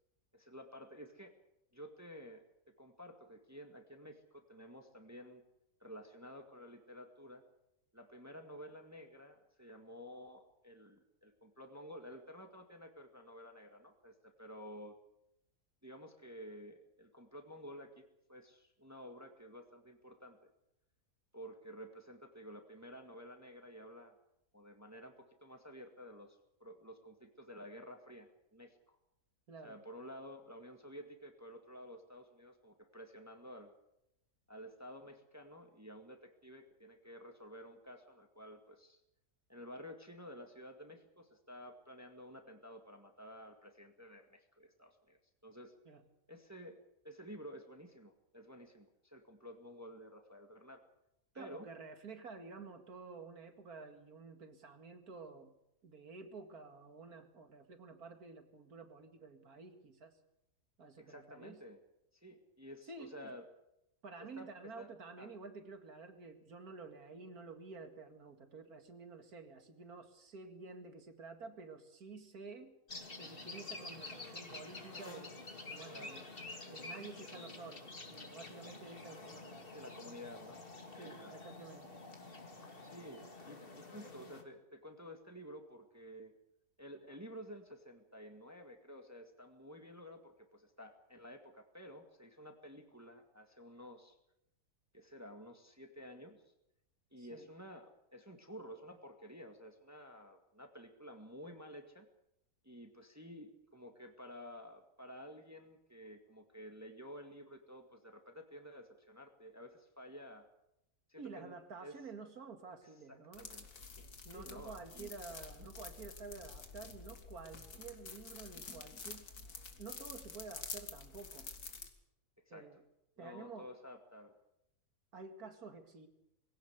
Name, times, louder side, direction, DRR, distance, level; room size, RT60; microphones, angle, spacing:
voice 1, 0.3-1.3 1.7-2.4 2.8-5.4 5.8-7.4 7.9-14.9 15.8-20.4 21.3-24.1 24.5-29.0 29.6-33.7 34.5-39.0 39.5-45.7 46.3-50.8 51.3-51.7 61.0-61.8 62.1-63.5 64.4-64.5 64.8-64.9 65.2-65.3 75.9-76.1 79.7-80.6 80.9-81.3 82.8-86.3 86.8-94.2 94.9-96.4 97.1-102.1 102.6-110.5 111.1-111.6 111.8-111.9 113.1-113.7 114.3-115.1 115.6-115.7 122.5-122.7 123.2-124.3, equal, 10° right, 5 dB, 1.9 m, -52 dB
voice 2, 51.3-55.5 55.8-60.1 60.8-61.6 62.9-63.3 64.0-72.8 73.2-76.2 76.7-79.7 80.9-81.9 97.2-97.5 111.2-113.5 114.2-119.3 119.8-121.5 122.5-122.8 123.2-123.7 125.1-126.1, right 4 dB, 75° right, 7 dB, 2.7 m, -51 dB
sound 1, 72.9-84.4, left 3 dB, 35° left, 2.5 m, -49 dB
sound 2, 113.3-121.9, left 5 dB, 85° left, 2.6 m, -49 dB
22.0 x 17.0 x 8.2 m, 0.82 s
omnidirectional pair, 1.6 m